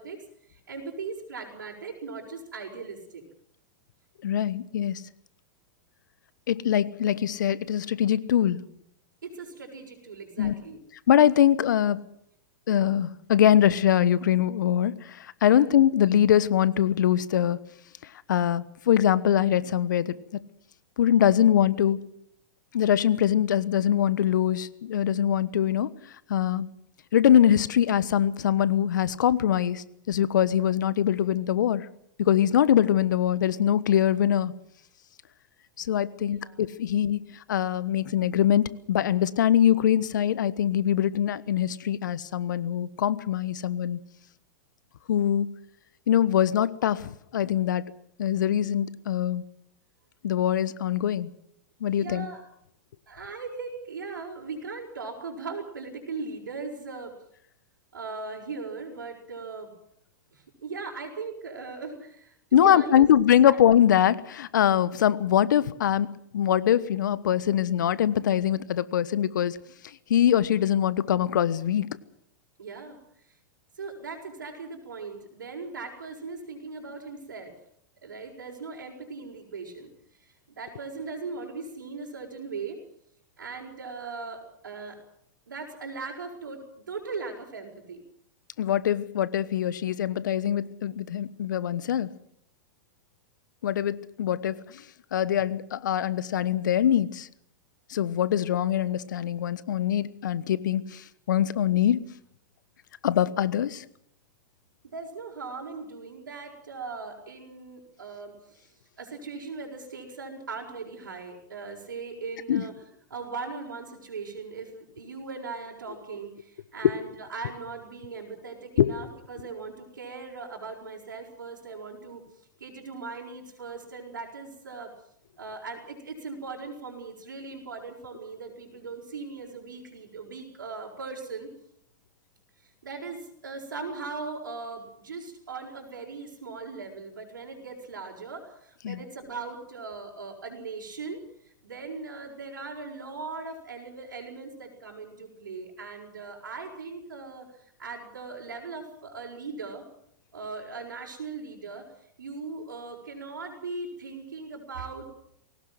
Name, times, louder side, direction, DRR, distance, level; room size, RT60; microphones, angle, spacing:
voice 1, 0.0-3.2 9.2-10.8 15.5-15.7 36.2-36.6 51.9-52.4 53.1-57.1 57.9-59.7 60.3-63.0 63.4-63.6 72.6-73.0 73.7-77.5 78.0-79.9 80.2-82.8 83.4-85.0 85.5-88.0 104.9-112.7 113.1-122.2 122.6-124.9 125.4-131.5 132.6-149.8 150.3-151.8 152.2-155.1, right 4 dB, 80° right, -5 dB, 5.6 m, -39 dB
voice 2, 4.2-5.0 6.5-8.6 10.4-10.5 11.1-12.0 12.7-17.6 18.3-20.1 21.0-22.0 22.7-25.9 26.3-26.7 27.1-31.9 32.2-34.5 35.8-37.2 37.5-44.0 45.1-45.5 46.1-47.8 48.2-49.4 50.2-51.3 51.8-52.3 62.5-66.1 66.3-69.6 70.1-71.9 88.6-92.1 93.6-94.8 95.1-97.3 97.9-102.1 103.0-103.8 112.5-112.6 116.8-116.9 118.8-118.9 138.8-139.0, left 10 dB, 70° left, 17 dB, 1.2 m, -23 dB
21.0 x 18.0 x 7.9 m, 0.71 s
hypercardioid pair, 105°, 10 cm